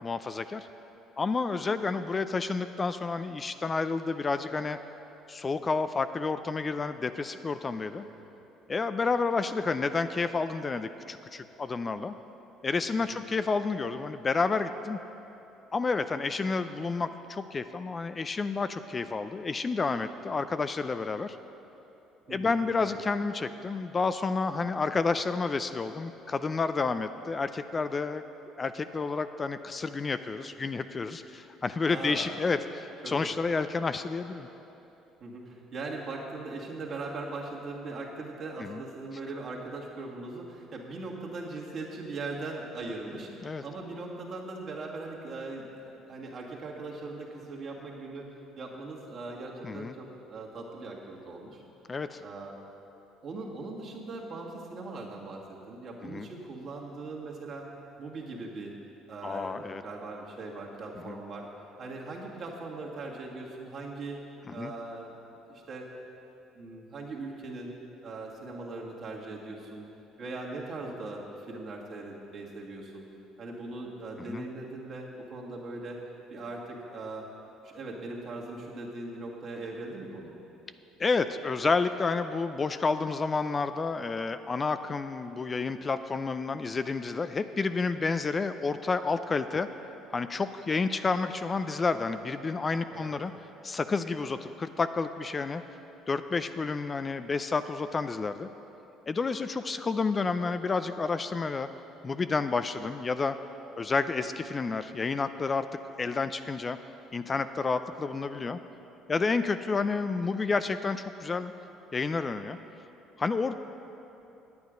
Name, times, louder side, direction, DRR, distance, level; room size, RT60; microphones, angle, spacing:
voice 1, 0.0-0.7 1.2-4.8 5.3-8.0 8.7-12.1 12.6-15.0 15.7-21.4 22.3-28.2 28.6-34.5 38.6-38.8 43.4-43.6 49.6-49.9 51.9-52.2 56.0-56.3 59.2-59.8 61.1-61.2 64.5-64.7 74.3-74.4 81.0-89.7 90.1-93.3 93.6-95.6 96.1-98.5 99.1-101.7 102.0-103.4 103.8-105.7 106.0-106.8 107.1-108.6 109.1-111.5 111.9-112.6 113.2-113.5, left 4 dB, 30° left, 10 dB, 0.4 m, -30 dB
voice 2, 22.3-23.0 31.9-32.3 33.0-33.3 35.2-48.3 48.6-51.6 52.2-52.5 53.2-57.7 58.0-58.7 59.1-61.5 61.8-64.2 64.5-65.9 66.6-67.7 68.0-69.8 70.2-73.1 73.4-76.0 76.3-77.3 77.6-80.3 92.9-93.2, right 3 dB, 50° right, -2 dB, 1.8 m, -40 dB
9.6 x 9.0 x 5.0 m, 3.0 s
hypercardioid pair, 65°, 0 cm